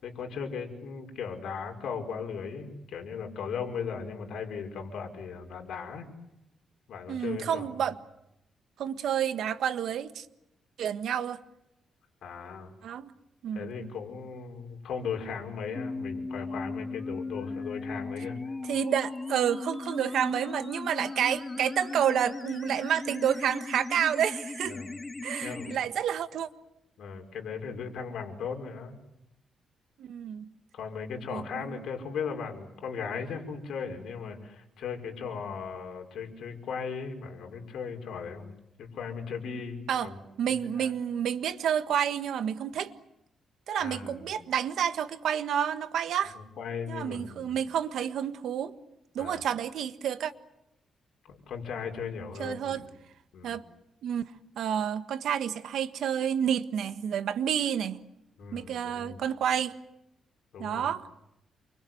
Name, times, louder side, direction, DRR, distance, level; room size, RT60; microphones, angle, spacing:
voice 1, 0.0-6.1 6.9-7.8 12.2-12.7 13.5-18.5 24.7-24.9 25.4-25.8 27.0-29.0 30.7-38.5 38.8-40.2 40.5-40.9 43.8-44.3 46.3-47.5 49.2-49.4 51.3-52.8 53.3-53.6 58.4-59.2 60.5-60.9, left 6 dB, 70° left, 3 dB, 5.6 m, -37 dB
voice 2, 7.1-7.9 8.8-10.2 10.8-11.4 12.8-13.1 13.4-13.9 18.7-24.8 25.2-26.5 30.0-30.5 31.3-31.8 39.9-40.1 40.4-42.9 43.7-46.4 46.9-48.7 49.1-50.3 52.4-52.8 53.4-53.6 54.0-54.3 54.6-58.0 58.5-59.7 60.6-61.1, right 9 dB, 75° right, 10 dB, 1.5 m, -29 dB
sound 1, 15.8-25.8, left 3 dB, 20° left, 1.9 m, -37 dB
29.0 x 25.0 x 7.9 m, 0.85 s
cardioid pair, 140°, 0 cm